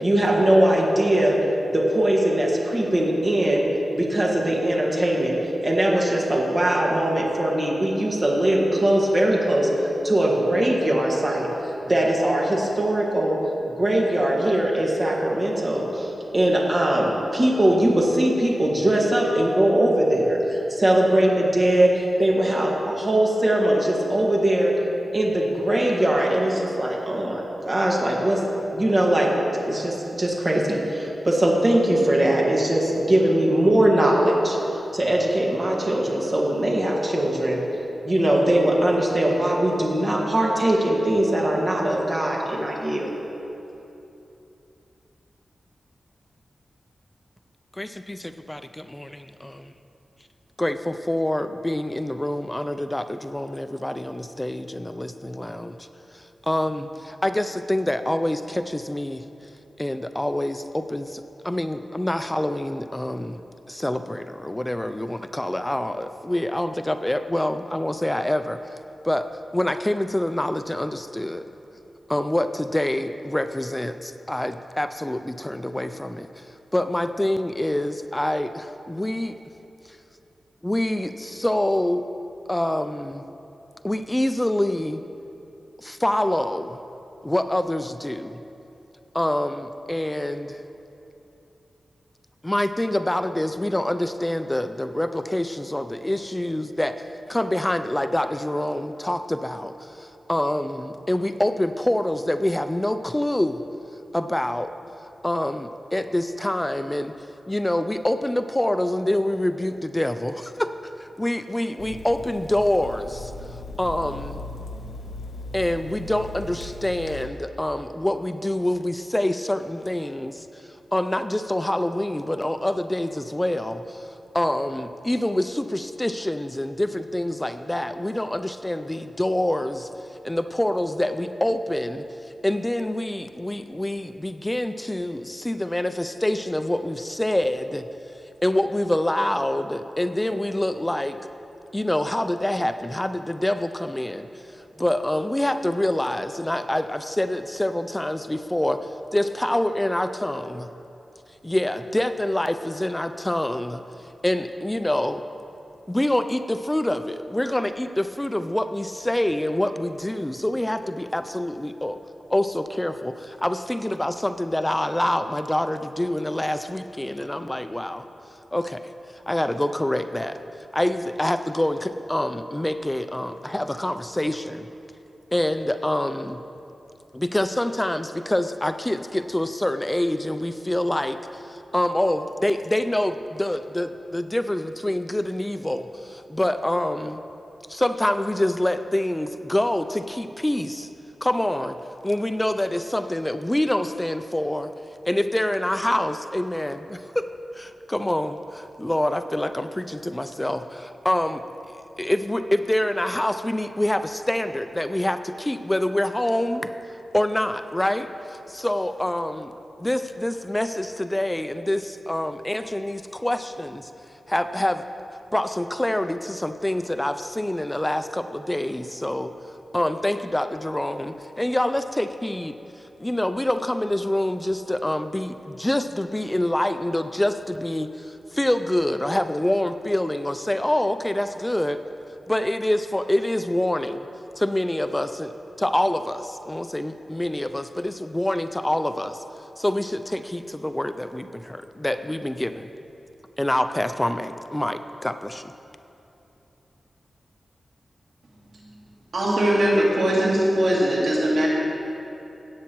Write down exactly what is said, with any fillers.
You have no idea the poison that's creeping in because of the entertainment. And that was just a wow moment for me. We used to live close, very close to a graveyard site that is our historical graveyard here in Sacramento. And um, people, you will see people dress up and go over there, celebrate the dead. They will have a whole ceremony just over there in the graveyard. And it's just like, oh my gosh, like what's, you know, like it's just, just crazy. But so thank you for that. It's just giving me more knowledge to educate my children. So when they have children, you know, they will understand why we do not partake in things that are not of God. And I yield. Grace and peace, everybody. Good morning. Um, grateful for being in the room. Honor to Doctor Jerome and everybody on the stage and the listening lounge. Um, I guess the thing that always catches me and always opens, I mean, I'm not Halloween um, celebrator or whatever you want to call it. I don't, we, I don't think I've ever, well, I won't say I ever, but when I came into the knowledge and understood um, what today represents, I absolutely turned away from it. But my thing is, I, we, we so, um, we easily follow what others do. Um, and my thing about it is we don't understand the, the replications or the issues that come behind it, like Doctor Jerome talked about. Um, and we open portals that we have no clue about um, at this time. And, you know, we open the portals and then we rebuke the devil. we, we, we open doors. Um, And we don't understand um, what we do when we say certain things, um, not just on Halloween, but on other days as well. Um, even with superstitions and different things like that, we don't understand the doors and the portals that we open. And then we, we, we begin to see the manifestation of what we've said and what we've allowed. And then we look like, you know, how did that happen? How did the devil come in? But um, we have to realize, and I, I, I've said it several times before, there's power in our tongue. Yeah, death and life is in our tongue. And, you know, we're going to eat the fruit of it. We're going to eat the fruit of what we say and what we do. So we have to be absolutely oh, oh so careful. I was thinking about something that I allowed my daughter to do in the last weekend, and I'm like, wow, okay, I got to go correct that. I, I have to go and um, make a, um, have a conversation. And um, because sometimes, because our kids get to a certain age and we feel like, um, oh, they, they know the, the, the difference between good and evil. But um, sometimes we just let things go to keep peace. Come on. When we know that it's something that we don't stand for. And if they're in our house, amen. Come on, Lord, I feel like I'm preaching to myself. Um, if, we, if they're in our house, we need we have a standard that we have to keep, whether we're home or not, right? So um, this this message today and this um, answering these questions have, have brought some clarity to some things that I've seen in the last couple of days. So um, thank you, Doctor Jerome. And y'all, let's take heed. You know, we don't come in this room just to um, be just to be enlightened or just to be feel good or have a warm feeling or say, oh, okay, that's good. But it is for it is warning to many of us, and to all of us. I won't say many of us, but it's warning to all of us. So we should take heed to the word that we've been heard, that we've been given. And I'll pass my mic. God bless you. Also remember, poison is poison. It doesn't matter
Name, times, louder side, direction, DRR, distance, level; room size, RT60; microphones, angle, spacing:
voice 1, 0.0-1.4 1.7-3.6 3.9-5.3 5.6-9.7 10.0-11.5 11.9-13.4 13.8-24.7 25.1-28.4 28.7-29.3 29.7-34.6 34.9-37.6 38.0-43.1, right 1 dB, 35° right, -2 dB, 1.7 m, -21 dB
voice 2, 47.8-49.7 50.6-55.9 56.1-59.2 59.8-63.4 63.7-68.8 69.0-71.5 72.1-76.5 76.7-79.4 80.6-82.0 82.5-83.2 83.8-85.0 85.8-86.8 87.2-88.4 89.1-90.6 92.4-103.6 104.1-104.7 105.2-107.2 107.5-110.7 111.0-113.3 113.8-114.4 115.5-120.5 120.9-124.1 124.3-129.9 130.2-132.1 132.4-137.9 138.4-141.2 141.7-150.7 151.4-153.8 154.2-155.2 155.9-162.0 162.3-168.0 168.5-168.8 169.1-170.4 170.7-174.7 175.3-176.4 177.1-187.2 187.7-190.9 191.2-191.8 192.0-194.7 195.1-197.3 197.5-201.4 202.0-206.7 207.1-209.5 209.8-213.9 214.3-214.8 215.3-219.3 219.7-222.6 223.0-231.8 232.3-234.1 234.4-235.3 235.6-239.2 239.6-242.7 243.4-245.5, left 1 dB, 15° left, 9 dB, 0.3 m, -26 dB
Water tap faucet / Sink (filling or washing), 111.8-117.3, left 2 dB, 85° left, 0.7 m, -38 dB
voice 3, 249.1-251.5, equal, 90° right, -6 dB, 2.6 m, -20 dB
17.0 x 8.5 x 3.0 m, 2.9 s
wide cardioid pair, 95°, 0 cm